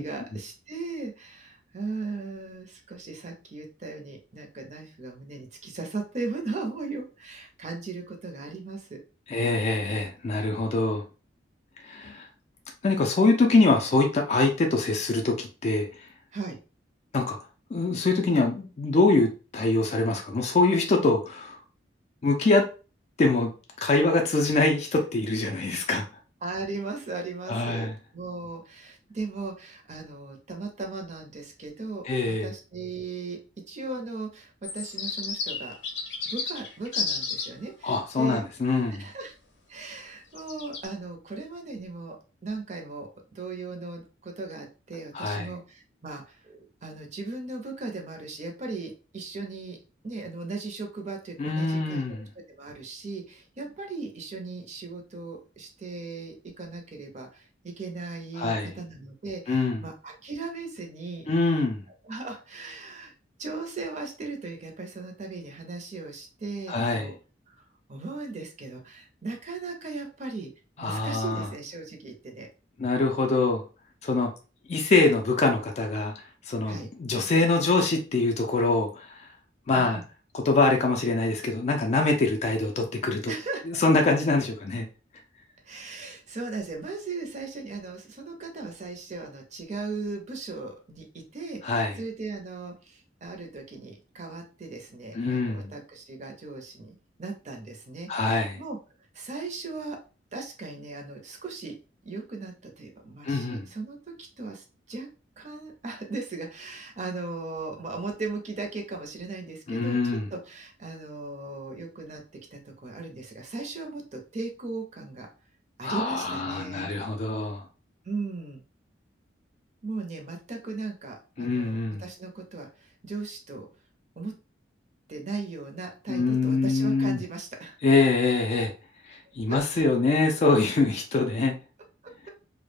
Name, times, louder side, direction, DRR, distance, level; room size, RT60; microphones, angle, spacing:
voice 1, 0.0-9.0 16.3-16.6 26.4-33.4 33.7-35.8 36.3-38.4 38.9-39.3 39.7-49.8 50.0-61.3 62.0-63.1 63.4-67.1 67.5-67.6 67.9-70.5 70.8-72.5 76.7-76.9 79.7-80.0 83.3-83.8 85.6-98.8 99.1-100.0 100.3-101.7 102.0-105.1 105.4-110.0 110.3-112.2 112.5-115.3 115.8-116.9 118.0-118.6 119.8-123.7 124.2-124.3 125.1-127.8 129.5-129.8, right 3 dB, 40° right, 3 dB, 0.5 m, -37 dB
voice 2, 9.3-11.0 11.8-12.3 12.8-15.9 17.1-17.4 17.7-21.6 22.2-22.7 23.2-23.5 23.8-26.0 27.5-27.9 32.1-32.5 37.8-39.0 45.1-45.5 51.4-52.2 58.4-58.7 59.5-59.8 61.3-61.8 66.7-67.1 70.8-71.5 72.8-73.6 74.0-74.3 74.7-76.1 76.5-79.2 79.7-80.0 80.3-83.3 83.7-84.9 91.6-91.9 95.1-95.7 98.1-98.6 103.2-103.6 109.7-110.3 115.8-117.6 121.4-122.0 126.1-127.2 127.8-128.7 129.1-131.5, left 3 dB, 40° left, 2 dB, 0.3 m, -24 dB
sound 1, 34.6-37.5 40.3-40.9, left 5 dB, 90° left, 0.6 m, -32 dB
2.2 x 2.0 x 3.1 m, 0.34 s
head